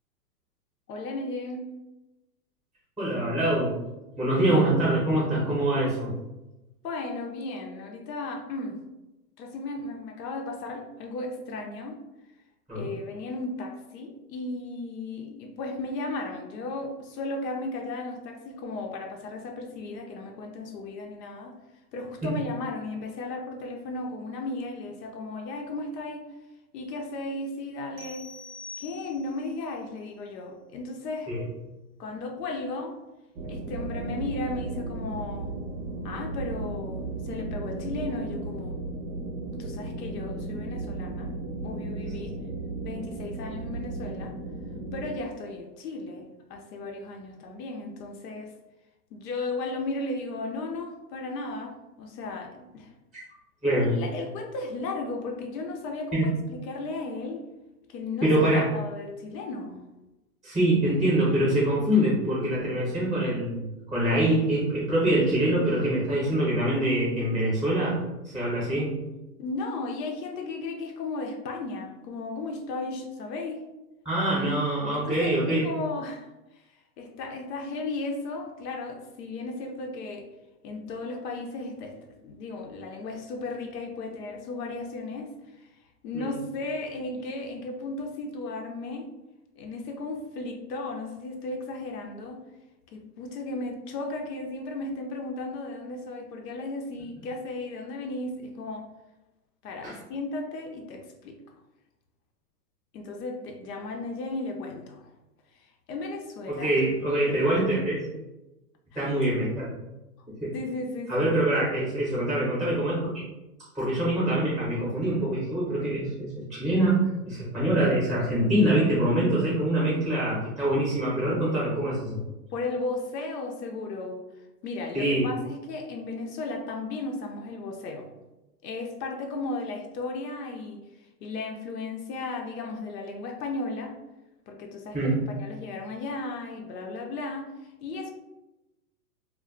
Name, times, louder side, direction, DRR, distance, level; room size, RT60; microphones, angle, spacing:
voice 1, 0.9-1.8 6.8-8.8 9.4-12.0 12.7-21.6 21.9-26.2 26.7-28.3 28.8-31.3 32.0-33.0 33.4-35.5 36.0-38.8 39.6-41.4 41.6-42.4 42.8-44.4 44.9-48.5 49.1-52.9 53.8-57.5 57.9-59.8 69.4-73.6 74.9-76.3 77.0-80.3 80.6-82.0 82.2-85.3 85.6-85.7 86.0-89.1 89.6-92.4 92.9-98.9 99.6-101.4 102.9-105.1 105.9-106.7 107.3-107.4 108.9-109.1 110.5-111.3 122.5-124.3 124.6-128.1 128.6-130.8 131.2-134.0 134.5-137.5 137.8-138.1, left 2 dB, 75° left, 2 dB, 0.7 m, -35 dB
voice 2, 3.0-3.8 4.2-6.1 12.7-12.9 22.2-22.3 31.3-31.4 53.6-54.0 56.1-56.3 58.2-58.7 60.4-68.0 68.2-68.9 74.0-75.6 86.1-86.3 99.8-100.0 106.5-108.0 108.9-109.7 110.3-110.5 111.1-113.2 113.7-122.2 124.9-125.3 134.9-135.2, right 1 dB, ahead, -7 dB, 0.7 m, -24 dB
sound 1, 28.0-29.5, left 3 dB, 35° right, 0.4 m, -44 dB
sound 2, 33.4-45.1, right 2 dB, 85° right, 0.7 m, -35 dB
2.2 x 2.2 x 3.6 m, 1.0 s
hypercardioid pair, 145°, 49 cm